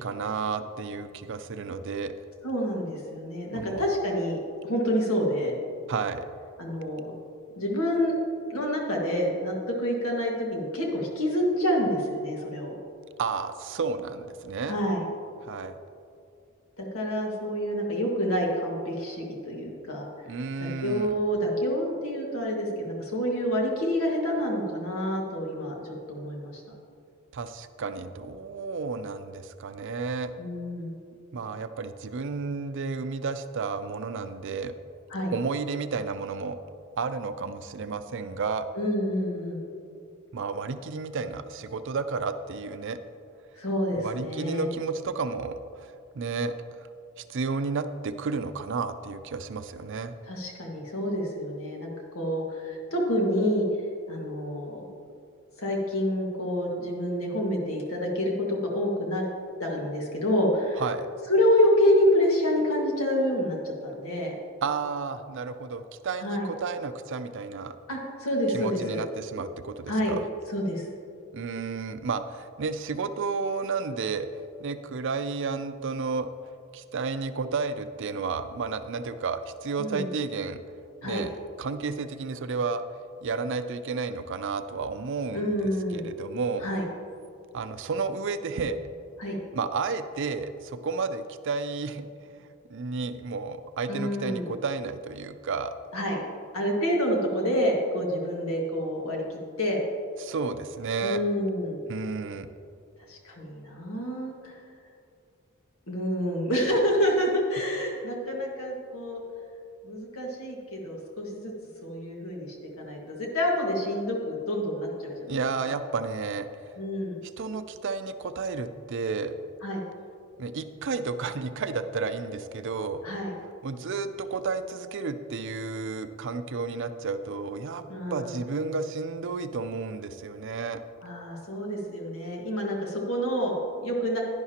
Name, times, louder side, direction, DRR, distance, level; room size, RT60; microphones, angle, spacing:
voice 1, 0.0-2.1 3.5-3.8 5.9-6.3 13.2-14.8 15.4-15.8 20.3-21.1 27.3-30.3 31.3-34.7 35.3-36.6 37.0-38.7 40.3-43.0 43.9-46.5 47.2-50.2 60.8-61.1 64.6-67.8 68.5-70.2 71.3-74.3 74.6-76.3 76.7-80.6 81.0-81.3 81.6-82.8 83.2-86.7 87.5-88.8 89.5-92.1 92.3-95.7 100.2-101.2 101.9-102.5 115.3-116.5 117.4-119.3 120.4-123.0 123.6-127.8 128.1-130.8, right 4 dB, 60° right, 11 dB, 0.5 m, -32 dB
voice 2, 2.4-5.6 6.6-7.1 7.6-8.1 8.5-12.7 14.7-15.0 16.8-20.1 20.6-26.6 30.4-30.9 35.1-35.3 38.8-39.7 43.6-44.7 50.2-53.7 54.1-54.8 55.6-59.2 59.6-60.8 61.3-64.3 66.2-66.5 67.9-69.0 69.9-70.2 70.5-70.9 79.8-80.1 81.0-81.2 85.3-86.1 86.6-86.9 89.2-89.4 93.9-94.5 95.9-96.2 96.5-99.8 101.0-101.8 103.1-104.6 105.9-109.2 109.8-111.5 111.8-115.4 115.6-115.8 116.8-117.2 119.6-119.8 123.0-123.3 127.9-128.3 131.0-134.2, equal, 90° left, 0 dB, 1.7 m, -28 dB
10.5 x 10.5 x 2.9 m, 2.4 s
head